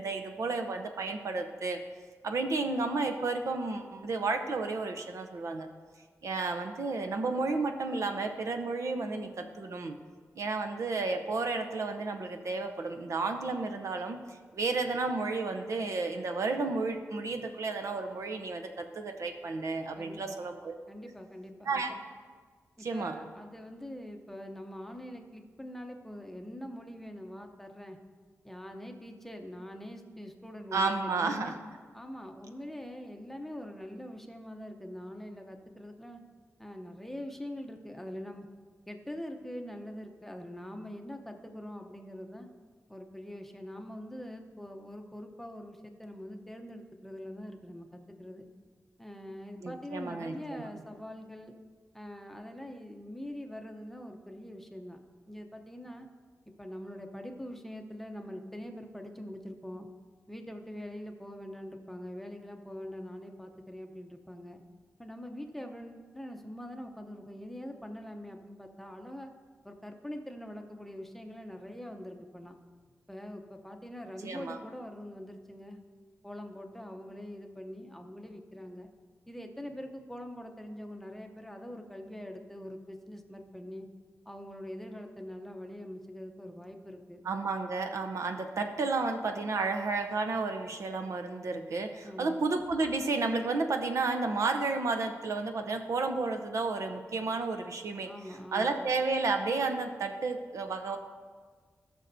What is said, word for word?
இது போல் வந்து பயன்படுத்து அப்படின்ட்டு எங்கள் அம்மா இப்போ வரைக்கும் இது வாழ்க்கையில் ஒரே ஒரு விஷயம் தான் சொல்லுவாங்க, வந்து நம்ம மொழி மட்டும் இல்லாமல் பிறர் மொழியும் வந்து நீ கற்றுக்கணும். ஏன்னா வந்து போகிற இடத்துல வந்து நம்மளுக்கு தேவைப்படும். இந்த ஆங்கிலம் இருந்தாலும் வேறு எதனா மொழி வந்து இந்த வருடம் மொழி முடியறதுக்குள்ளே எதனா ஒரு மொழி நீ வந்து கற்றுக்க ட்ரை பண்ணு அப்படின்ட்டுலாம் சொல்ல போகிறேன். கண்டிப்பாக கண்டிப்பாக. இப்போ நிச்சயமா. அதை வந்து இப்போ நம்ம ஆன்லைனில் கிளிக் பண்ணாலே போதும், என்ன மொழி வேணுமா தர்றேன், யானே டீச்சர் நானே ஸ்டூடெண்ட் ஆமா. எல்லாமே. ஆமாம், உண்மையிலே எல்லாமே ஒரு நல்ல விஷயமா தான் இருக்குது. இந்த ஆன்லைனில் கற்றுக்கிறதுக்குலாம் நிறைய விஷயங்கள் இருக்குது. அதில் நம்ம கெட்டதும் இருக்குது நல்லதும் இருக்குது. அதில் நாம் என்ன கற்றுக்குறோம் அப்படிங்கிறது தான் ஒரு பெரிய விஷயம். நாம் வந்து பொ- ஒரு பொறுப்பாக ஒரு விஷயத்தை நம்ம வந்து தேர்ந்தெடுத்துக்கிறதுல தான் இருக்குது நம்ம கற்றுக்கிறது. இது பார்த்திங்கன்னா நிச்சயமாங்க, நிறைய நிச்சயமா. சவால்கள் அஹ், அதெல்லாம் இ- மீறி வர்றதுல ஒரு பெரிய விஷயந்தான். இங்கே பார்த்தீங்கன்னா இப்போ நம்மளுடைய படிப்பு விஷயத்தில் நம்ம எத்தனையோ பேர் படித்து முடிச்சிருப்போம். வீட்டை விட்டு வெளியில் போக வேண்டாம்னு இருப்பாங்க, வேலைக்கெல்லாம் போக வேண்டாம் நானே பார்த்துக்கிறேன் அப்படின்ட்டு இருப்பாங்க. இப்போ நம்ம வீட்டில் எப்படின்னா சும்மா தானே உட்காந்துருக்கோம், எதையாவது பண்ணலாமே அப்படின்னு பார்த்தா அழகாக ஒரு கற்பனை திறனை வளர்க்கக்கூடிய விஷயங்களே நிறைய வந்திருக்கு இப்போல்லாம். இப்போ இப்போ பார்த்தீங்கன்னா ரங்கோலி நிச்சயமா. கூட வர்றது வந்துருச்சுங்க. கோலம் போட்டு அவங்களே இது பண்ணி அவங்களே விற்கிறாங்க. இது எத்தனை பேருக்கு கோலம் போட தெரிஞ்சவங்க நிறைய பேர் அதை ஒரு கல்வியாக எடுத்து ஒரு பிஸ்னஸ் மாதிரி பண்ணி அவங்களோட எதிர்காலத்தை நல்லா வழி அமைச்சுக்கிறதுக்கு ஒரு வாய்ப்பு இருக்குது. ஆமாங்க. ஆமா. அந்த தட்டுலாம் வந்து பார்த்தீங்கன்னா, அழகழகான ஒரு விஷயம்லாம் இருந்திருக்கு. அதுவும் ஆமாம். புது புது டிசைன் நம்மளுக்கு வந்து பார்த்தீங்கன்னா, இந்த மார்கழி மாதத்தில வந்து பார்த்தீங்கன்னா, கோலம் போடுறது தான் ஒரு முக்கியமான ஒரு விஷயமே. ஆமாம் ஆமாம். அதெல்லாம் தேவையில்ல. அப்படியே அந்த தட்டு வக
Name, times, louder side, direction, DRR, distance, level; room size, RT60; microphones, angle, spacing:
voice 1, 0.0-1.8 2.2-5.7 6.2-10.0 10.4-14.2 14.5-20.7 21.7-21.9 22.8-23.1 30.7-31.6 49.6-50.7 74.2-74.6 87.2-98.1 98.5-101.0, right 3 dB, 70° right, 6 dB, 0.8 m, -32 dB
voice 2, 20.0-20.4 20.9-22.0 22.8-28.0 28.4-31.5 31.9-36.2 36.6-38.5 38.9-42.5 42.9-48.5 49.0-51.5 51.9-55.0 55.3-56.1 56.6-59.9 60.3-64.6 65.0-69.3 69.6-72.6 73.1-75.8 76.2-78.9 79.3-83.9 84.3-87.2 92.0-92.4 98.0-98.8, equal, 5° left, 4 dB, 0.8 m, -43 dB
18.5 x 6.4 x 2.7 m, 1.6 s
wide cardioid pair, 125°, 5 cm